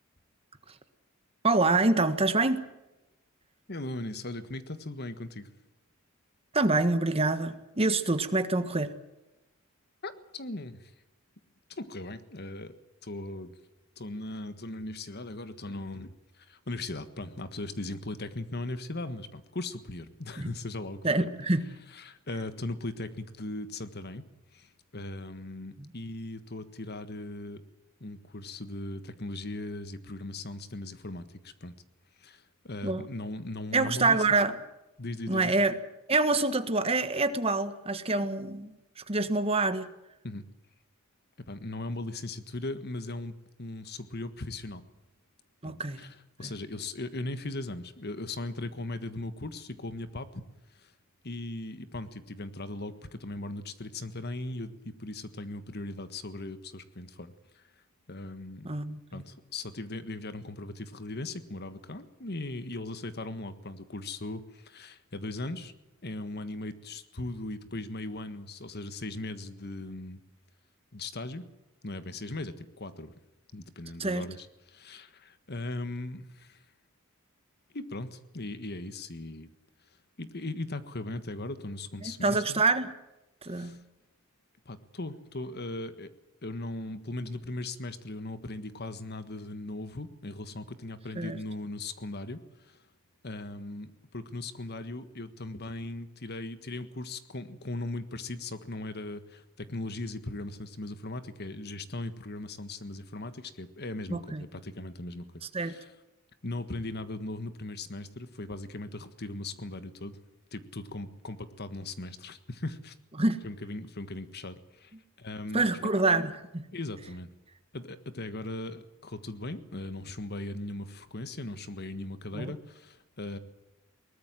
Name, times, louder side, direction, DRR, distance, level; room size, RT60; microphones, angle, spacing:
voice 1, 1.4-2.7 6.5-8.9 20.4-20.5 21.0-21.7 25.8-25.9 32.8-33.1 33.7-34.5 35.3-35.8 36.1-39.9 45.6-46.0 46.4-46.5 58.6-59.2 74.0-74.2 82.0-82.9 83.4-83.7 91.1-91.4 104.1-104.4 105.5-105.8 113.2-113.4 115.5-116.7 122.3-122.5, right 3 dB, 25° right, 10 dB, 1.5 m, -26 dB
voice 2, 3.7-5.5 10.0-10.9 11.7-12.7 13.0-13.5 14.0-21.2 21.9-24.2 24.5-27.6 28.0-31.7 32.2-34.4 35.0-35.6 40.2-40.4 41.5-44.8 45.6-50.4 50.7-50.9 51.2-57.7 58.1-58.7 59.1-65.7 66.0-70.2 70.9-71.4 71.8-73.2 73.5-76.6 77.7-79.5 80.2-82.6 83.5-83.8 84.6-86.1 86.4-92.8 93.2-105.9 106.4-110.1 110.5-112.9 113.4-115.9 116.7-117.3 117.7-123.4, left 2 dB, 50° left, 12 dB, 1.5 m, -38 dB
22.0 x 19.0 x 7.6 m, 0.98 s
head